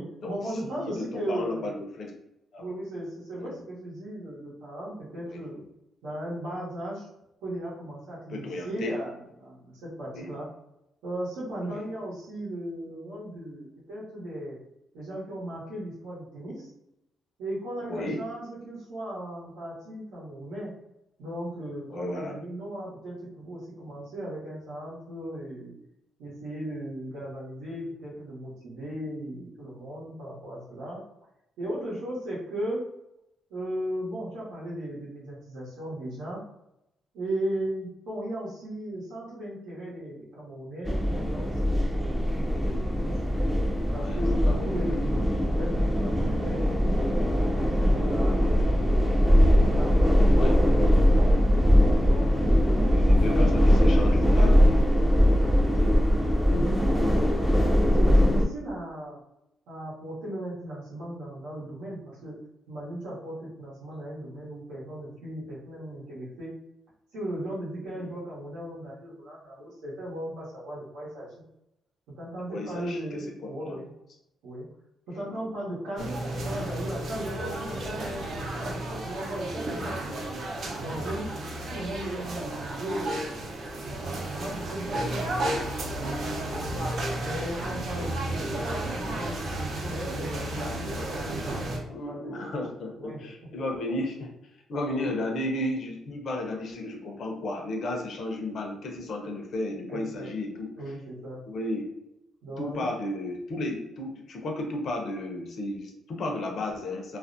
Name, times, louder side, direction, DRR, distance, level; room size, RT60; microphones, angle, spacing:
voice 1, 0.0-1.7 2.6-5.7 6.0-7.1 7.4-10.5 11.0-14.6 14.9-16.7 17.4-20.7 21.2-25.7 26.2-31.0 31.6-32.8 33.5-36.4 37.1-43.1 43.9-46.8 47.2-51.3 52.0-54.4 55.0-55.5 56.4-57.0 57.9-59.2 59.7-62.4 62.7-66.5 67.1-71.4 72.2-73.9 74.4-74.6 75.1-80.2 80.8-81.3 81.7-83.4 84.0-85.5 86.0-86.7 87.2-88.7 89.1-92.4 93.0-93.2 94.8-95.1 99.9-100.3 100.7-101.4 102.4-102.8, right 1 dB, 90° right, -8 dB, 0.9 m, -37 dB
voice 2, 0.6-2.1 2.5-2.7 3.3-3.6 8.3-8.9 10.1-10.3 11.6-11.8 17.8-18.2 21.9-22.3 43.8-44.2 44.4-44.8 45.1-45.2 49.6-49.7 50.3-50.6 52.9-54.5 55.7-56.0 67.9-68.1 72.5-73.8 78.5-78.7 79.8-80.0 91.9-94.3 94.7-100.7 101.5-101.8 102.6-107.2, left 1 dB, 60° left, 2 dB, 0.6 m, -34 dB
sound 1, 40.8-58.4, equal, ahead, 0.4 m, -21 dB
sound 2, 76.0-91.8, right 1 dB, 60° right, 0.6 m, -32 dB
2.4 x 2.0 x 2.5 m, 0.85 s
cardioid pair, 90°, 0 cm